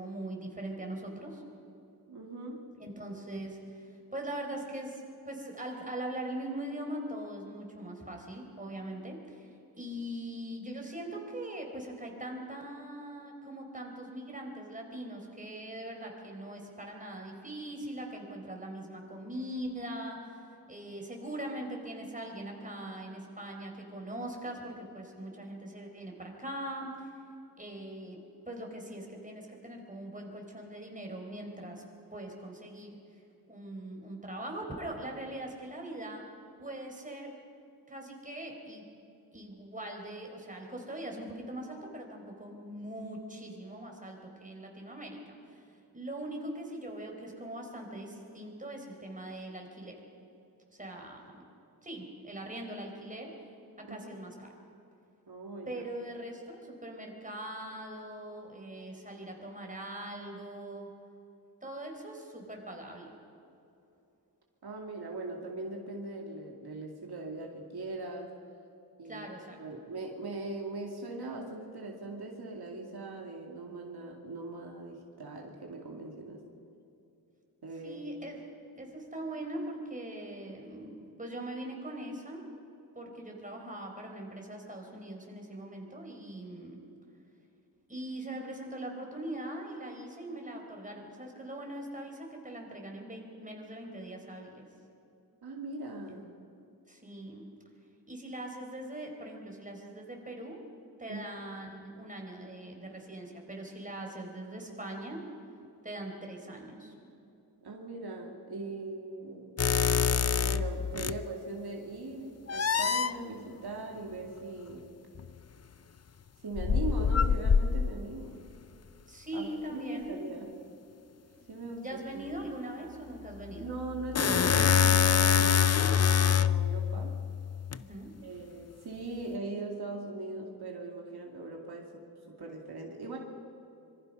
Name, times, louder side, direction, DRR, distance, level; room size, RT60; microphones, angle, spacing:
voice 1, 0.0-1.4 2.8-20.4 20.7-27.1 27.6-28.2 28.5-31.8 32.1-33.0 33.5-36.2 36.6-37.3 37.9-38.9 39.3-45.2 45.5-45.7 45.9-50.0 50.7-51.4 51.8-53.3 53.8-54.5 55.7-60.9 61.6-63.1 69.1-69.6 77.8-78.4 78.8-82.4 82.9-86.8 87.9-94.7 96.1-96.2 96.9-97.5 98.1-100.7 101.0-105.3 105.8-106.9 119.1-120.2 121.6-123.7 127.7-128.1, right 1 dB, 20° right, 1 dB, 4.3 m, -41 dB
voice 2, 2.1-2.6 53.8-54.2 55.3-55.9 64.6-68.3 69.0-69.3 69.6-76.4 77.6-78.1 95.4-96.3 101.1-101.2 107.6-109.5 110.4-114.9 116.4-118.5 119.3-120.5 121.5-122.4 123.6-127.2 128.2-133.2, right 2 dB, 75° right, 0 dB, 2.5 m, -40 dB
sound 1, 109.6-111.2 112.5-113.1 115.1-115.3 116.6-118.1 123.6-127.8, left 7 dB, 40° left, 0.6 m, -25 dB
26.0 x 23.0 x 5.5 m, 2.8 s
wide cardioid pair, 105°, 38 cm